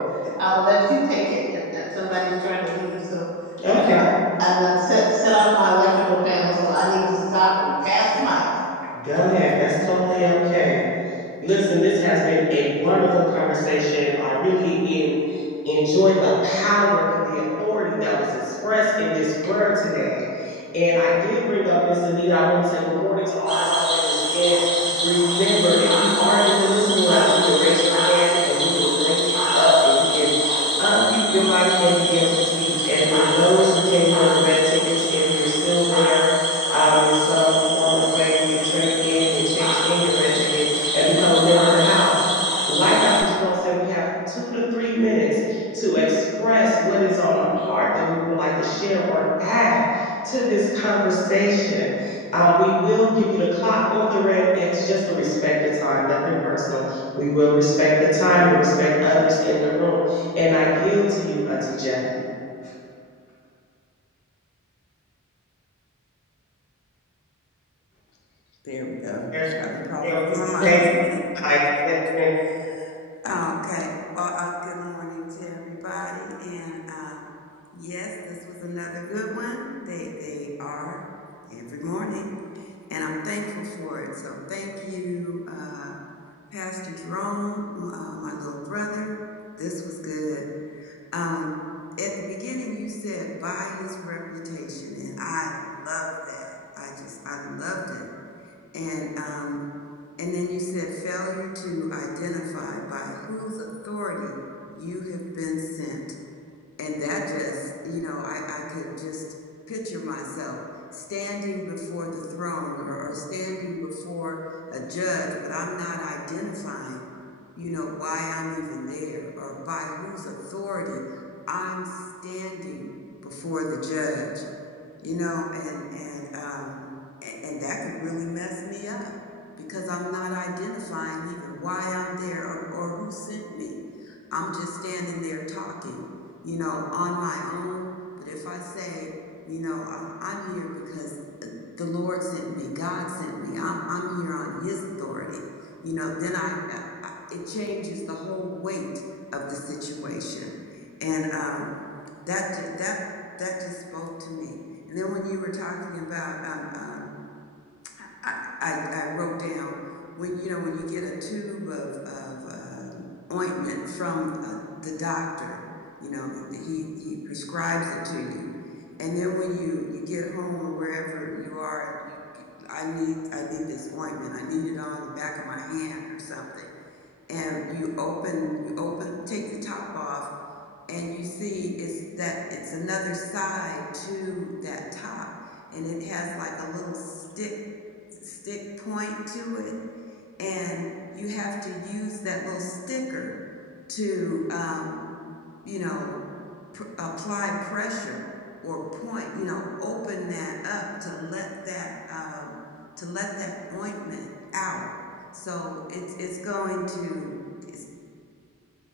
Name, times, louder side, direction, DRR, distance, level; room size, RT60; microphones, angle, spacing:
voice 1, 0.4-3.2 3.7-4.0 4.4-8.4, right 1 dB, 60° right, -7 dB, 0.4 m, -20 dB
voice 2, 3.6-4.0 8.9-10.8 11.4-42.2 42.7-62.0 69.3-69.4 70.6-70.8 71.4-71.6 71.8-72.3, left 1 dB, 35° left, -9 dB, 1.1 m, -20 dB
Cricket / Frog, 23.5-43.2, right 1 dB, 5° right, 0.6 m, -24 dB
voice 3, 68.6-71.4 72.7-73.0 73.2-77.3 77.7-81.0 81.5-82.3 82.5-86.0 86.5-89.1 89.6-91.5 92.0-98.1 98.7-99.6 100.2-104.4 104.7-106.0 106.8-109.2 109.7-110.6 110.9-114.4 114.7-117.0 117.6-121.2 121.5-122.9 123.2-124.4 125.0-126.9 127.2-129.1 129.6-136.0 136.4-137.9 138.2-139.1 139.5-141.1 141.4-145.4 145.8-148.9 149.3-151.7 152.3-153.0 153.4-154.6 154.9-157.1 158.0-159.7 160.1-164.6 164.8-165.6 166.0-168.5 169.0-176.7 177.3-180.3 180.9-187.5 188.2-189.7 190.4-190.9 191.1-193.3 193.9-195.0 195.6-196.2 196.7-198.2 198.6-202.6 203.0-204.3 204.5-204.9 205.3-207.4 207.7-207.8, left 2 dB, 85° left, 2 dB, 0.4 m, -31 dB
2.9 x 2.7 x 3.0 m, 2.4 s
head